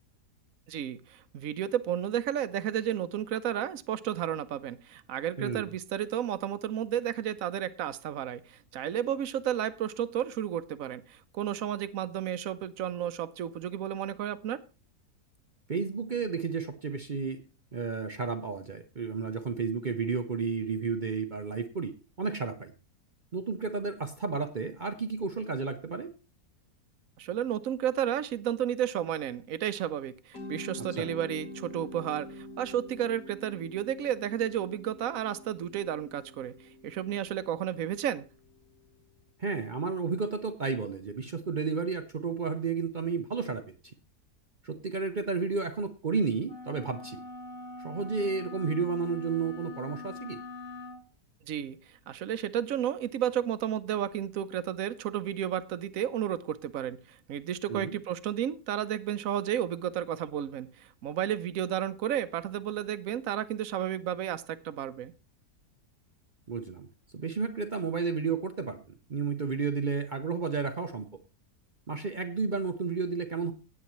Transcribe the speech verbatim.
জি, ভিডিওতে পণ্য দেখালে দেখা যায় যে নতুন ক্রেতারা স্পষ্ট ধারণা পাবেন। আগের হুম। ক্রেতার বিস্তারিত মতামতের মধ্যে দেখা যায় তাদের একটা আস্থা বাড়ায়। চাইলে ভবিষ্যতে লাইভ প্রশ্নোত্তর শুরু করতে পারেন। কোন সামাজিক মাধ্যমে এসবের জন্য সবচেয়ে উপযোগী বলে মনে করেন আপনার? ফেসবুকে দেখি যে সবচেয়ে বেশি আ সাড়া পাওয়া যায়। এ আমরা যখন ফেসবুকে ভিডিও করি, রিভিউ দেই বা লাইভ করি, অনেক সাড়া পাই। নতুন ক্রেতাদের আস্থা বাড়াতে আর কি, কি কৌশল কাজে লাগতে পারে? আসলে নতুন ক্রেতারা সিদ্ধান্ত নিতে সময় নেন, এটাই স্বাভাবিক। বিশ্বস্ত আচ্ছা। ডেলিভারি, ছোট উপহার বা সত্যিকারের ক্রেতার ভিডিও দেখলে দেখা যায় যে অভিজ্ঞতা আর আস্থা দুটোই দারুণ কাজ করে। এসব নিয়ে আসলে কখনো ভেবেছেন? হ্যাঁ, আমার অভিজ্ঞতা তো তাই বলে যে বিশ্বস্ত ডেলিভারি আর ছোট উপহার দিয়ে কিন্তু আমি ভালো সাড়া পেয়েছি। সত্যিকারের ক্রেতার ভিডিও এখনো করিনি, তবে ভাবছি। সহজে এরকম ভিডিও বানানোর জন্য কোনো পরামর্শ আছে কি? জি, আসলে সেটার জন্য ইতিবাচক মতামত দেওয়া কিন্তু ক্রেতাদের ছোট ভিডিও বার্তা দিতে অনুরোধ করতে পারেন। নির্দিষ্ট হুম। কয়েকটি প্রশ্ন দিন, তারা দেখবেন সহজেই অভিজ্ঞতার কথা বলবেন। মোবাইলে ভিডিও ধারণ করে পাঠাতে বললে দেখবেন তারা কিন্তু স্বাভাবিকভাবেই আস্থা একটা বাড়বে। বুঝলাম। সো বেশিরভাগ ক্রেতা মোবাইলে ভিডিও করতে পারবেন। নিয়মিত ভিডিও দিলে আগ্রহ বজায় রাখাও সম্ভব। মাসে এক দুই বার নতুন ভিডিও দিলে কেমন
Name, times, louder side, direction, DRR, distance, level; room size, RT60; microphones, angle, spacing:
voice 1, 0.7-14.6 27.2-36.5 36.8-38.3 51.4-51.8 52.1-65.1, right 10 dB, 65° right, 13 dB, 1.0 m, -32 dB
voice 2, 5.4-5.7 15.7-17.4 17.7-21.9 22.2-22.7 23.3-26.1 30.9-31.1 39.4-43.7 44.6-47.2 47.8-50.4 57.7-57.9 66.5-66.9 67.1-68.8 69.1-71.1 71.9-73.5, right 5 dB, 50° right, 7 dB, 0.6 m, -32 dB
Mallet percussion, 30.3-39.1, equal, 80° left, 2.6 m, -46 dB
sound 1, 46.4-51.1, left 3 dB, 50° left, 1.8 m, -43 dB
17.5 x 8.6 x 3.1 m, 0.33 s
omnidirectional pair, 1.7 m